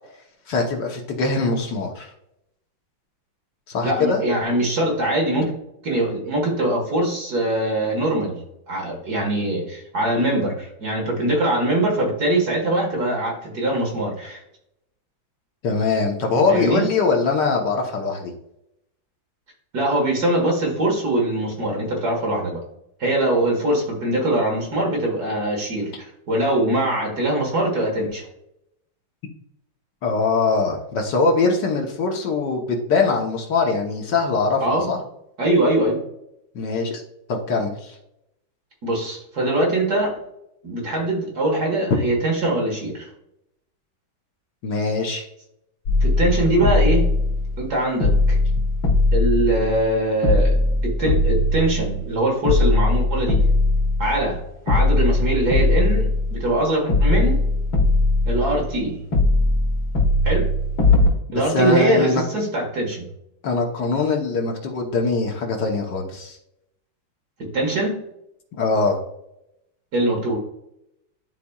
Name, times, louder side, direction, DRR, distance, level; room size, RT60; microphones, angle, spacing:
voice 1, 0.5-2.1 3.7-4.2 15.6-18.3 30.0-34.6 34.9-35.0 36.5-37.0 37.5-37.9 44.6-45.3 61.5-62.2 63.4-66.4 68.6-69.0, left 4 dB, 65° left, 1 dB, 1.6 m, -22 dB
voice 2, 3.8-5.5 5.8-8.4 8.7-14.4 16.5-16.9 19.7-22.6 23.0-28.3 34.6-34.9 35.4-36.0 38.8-40.1 40.6-43.1 46.0-47.1 47.6-48.4 49.1-53.4 54.0-57.4 58.3-59.0 60.2-60.5 61.3-63.1 67.4-68.0 69.9-70.4, right 1 dB, 55° right, -1 dB, 2.1 m, -22 dB
sound 1, 45.9-47.7 48.0-49.9 50.2-52.1 52.4-54.4 54.7-56.6 56.9-58.8 59.1-61.1, left 2 dB, 85° left, 2.3 m, -19 dB
11.5 x 4.1 x 2.3 m, 0.81 s
omnidirectional pair, 2.1 m